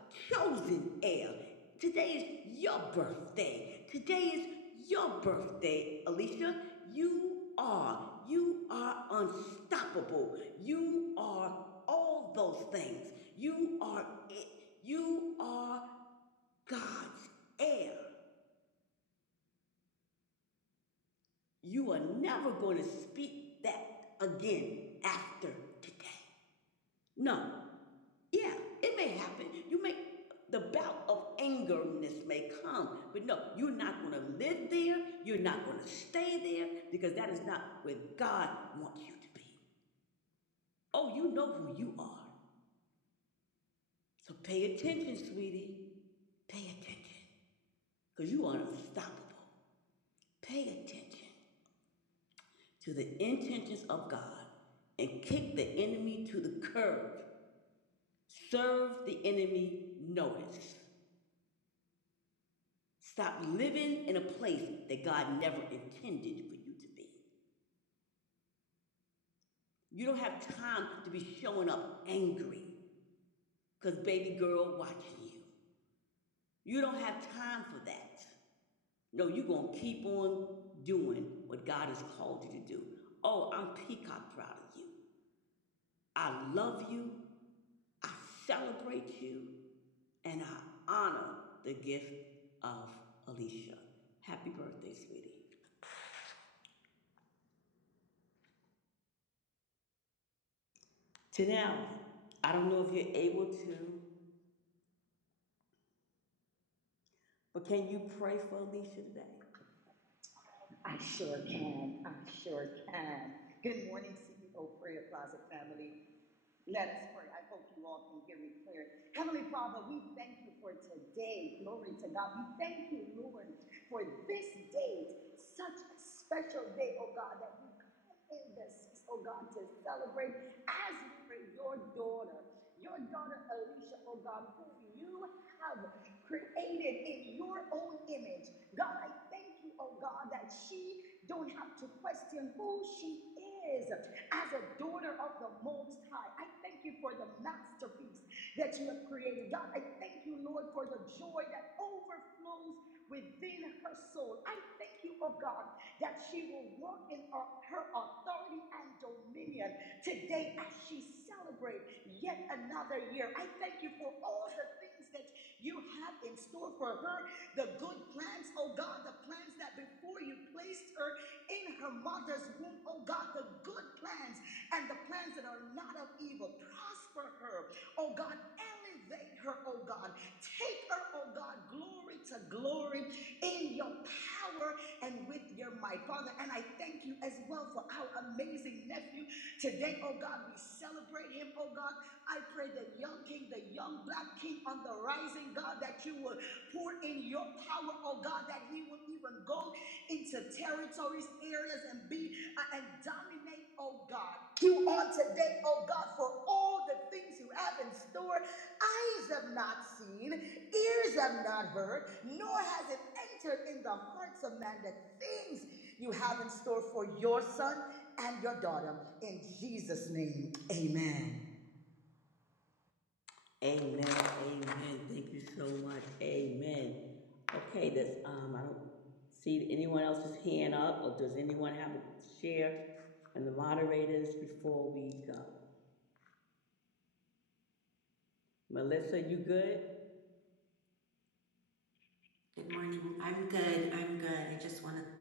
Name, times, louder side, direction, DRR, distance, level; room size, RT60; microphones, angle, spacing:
voice 1, 0.1-1.5 1.8-4.5 4.7-11.5 11.9-14.5 14.8-15.8 16.7-17.3 17.6-18.1 21.6-23.3 23.6-23.8 24.2-24.7 25.0-25.6 25.8-26.2 27.2-27.4 28.3-30.0 30.5-39.5 40.9-42.2 44.3-45.7 46.5-47.2 48.2-49.5 50.4-51.3 52.8-54.4 55.0-57.1 58.3-60.7 63.2-67.1 69.9-72.6 73.8-75.4 76.7-78.0 79.1-80.4 80.7-82.9 83.2-84.9 86.2-87.2 88.0-89.5 90.2-90.6 90.9-91.3 91.6-92.1 92.6-93.0 93.3-93.7 94.2-95.2 95.8-96.4 101.3-101.9 102.4-104.0 107.5-109.4 223.6-226.9 227.5-228.8 229.5-232.1 232.4-233.1 233.3-235.5 238.7-239.8, left 4 dB, 50° left, 8 dB, 0.7 m, -38 dB
voice 2, 110.4-113.3 113.6-115.9 116.7-118.9 119.1-125.1 125.6-125.7 126.0-127.7 128.1-128.7 129.1-130.3 130.7-132.4 132.8-152.7 153.1-214.9 215.2-221.4, right 2 dB, 10° right, 5 dB, 0.7 m, -43 dB
voice 3, 242.6-245.0, right 2 dB, 70° right, 5 dB, 1.2 m, -38 dB
8.5 x 8.2 x 4.8 m, 1.3 s
head